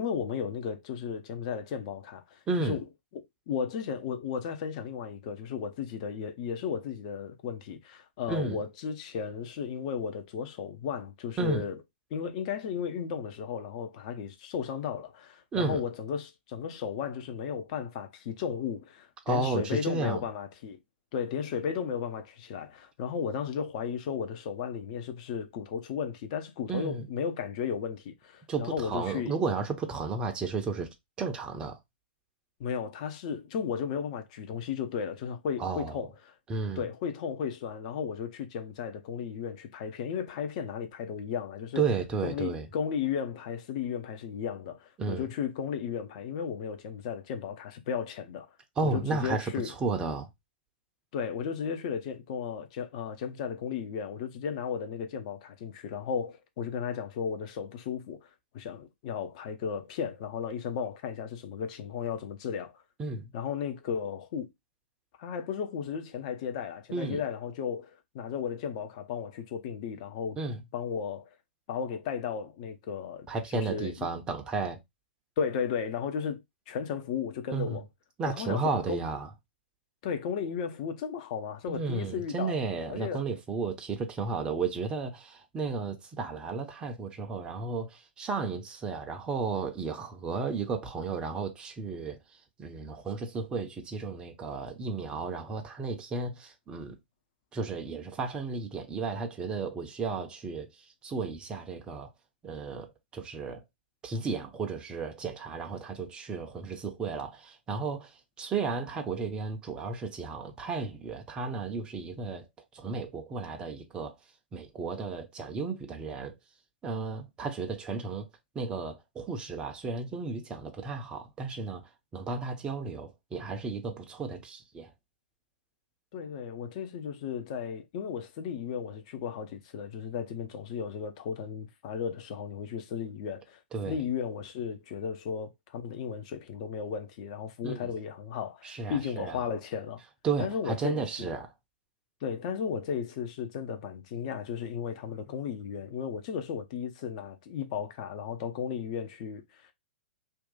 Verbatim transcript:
因为我们有那个就是柬埔寨的健保卡，就是嗯我我之前我我在分享另外一个，就是我自己的也也是我自己的问题。呃，我嗯之前是因为我的左手腕，就嗯是因为应该是因为运动的时候，然后把它给受伤到了，然后嗯，我整个手整个手腕就是没有办法提重物，连哦，是水杯都没有办这样，法提，对，连水杯都没有办法举起来。然后我当时就怀疑说我的手腕里面是不是骨头出问题，但是骨头又嗯，没有感觉有问题。就然后我就不疼。如去果要是不疼的话，其实就是正常的。没有，它是就我就没有办法举东西就对了，就是会会痛，哦，对，嗯，会痛会酸，然后我就去柬埔寨的公立医院去拍片，因为拍片哪里拍都一样啊，就是对对公立对，公立医院拍、私立医院拍是一样的，我就嗯，去公立医院拍，因为我们有柬埔寨的健保卡是不要钱的，我就哦，直那还是不接去，错的。对，我就直接去了柬公呃柬呃柬埔寨的公立医院，我就直接拿我的那个健保卡进去，然后我就跟他讲说我的手不舒服，我想要拍个片，然后让医生帮我看一下是什么个情况，要怎么治疗。嗯然后那个护，他还不是护士，就是前台接待啦，前台接待，嗯然后就拿着我的健保卡帮我去做病历，然后嗯，帮我把我给带到那个拍片的地就是一，方等待。对对对，然后就是全程服务就跟着嗯，我，那然后挺好的我说公呀。对公立医院服务这么好吗？是我第一次嗯，真的遇到，耶，而且那公立服务其实挺好的。我觉得那个自打来了泰国之后，然后上一次呀，然后也和一个朋友，然后去嗯红十字会去接种那个疫苗，然后他那天嗯就是也是发生了一点意外，他觉得我需要去做一下这个呃就是体检或者是检查，然后他就去红十字会了。然后虽然泰国这边主要是讲泰语，他呢又是一个从美国过来的一个美国的讲英语的人，嗯、他觉得全程那个护士吧，虽然英语讲的不太好，但是呢能帮他交流，也还是一个不错的体验。对对，我这次就是在，因为我私立医院我是去过好几次了，就是在这边总是有这个头疼发热的时候，你会去私立医院。私立医对，院我是觉得说他们的英文水平都没有问题，然后服务态嗯，度也很好，是啊，毕竟我花是啊，了钱了。对，但是我这还真的是，一次，对，但是我这一次是真的蛮惊讶，就是因为他们的公立医院，因为我这个是我第一次拿医保卡，然后到公立医院去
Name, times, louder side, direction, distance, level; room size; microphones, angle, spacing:
voice 1, 0.0-2.8 3.5-11.8 12.1-20.8 21.1-29.4 32.6-36.1 36.8-41.8 42.2-48.5 48.8-49.7 51.1-62.8 63.3-64.5 65.2-70.4 70.7-71.3 71.7-74.1 75.4-77.8 78.3-79.0 80.0-82.6 82.9-83.3 126.1-133.6 133.9-140.0 140.4-141.3 142.2-149.7, left 7 dB, 40° left, 0.7 m, -34 dB
voice 2, 2.5-2.8 8.3-8.6 11.4-11.7 15.5-15.8 19.3-20.2 26.7-27.1 28.5-30.9 31.2-31.8 35.6-36.1 36.5-36.8 41.8-42.7 45.0-45.3 48.8-50.3 63.0-63.3 66.9-67.2 70.4-70.6 73.3-74.8 77.5-77.8 78.2-79.3 81.7-92.2 92.6-97.0 97.5-100.7 101.0-102.1 102.4-103.6 104.0-108.1 108.4-112.5 112.7-114.1 114.5-116.3 116.8-118.3 118.5-121.8 122.1-124.9 133.7-134.0 137.6-137.9 138.6-139.4 140.2-141.5, right 4 dB, 15° right, 0.7 m, -33 dB
2.8 x 2.4 x 3.8 m
figure-of-eight pair, 110°, 6 cm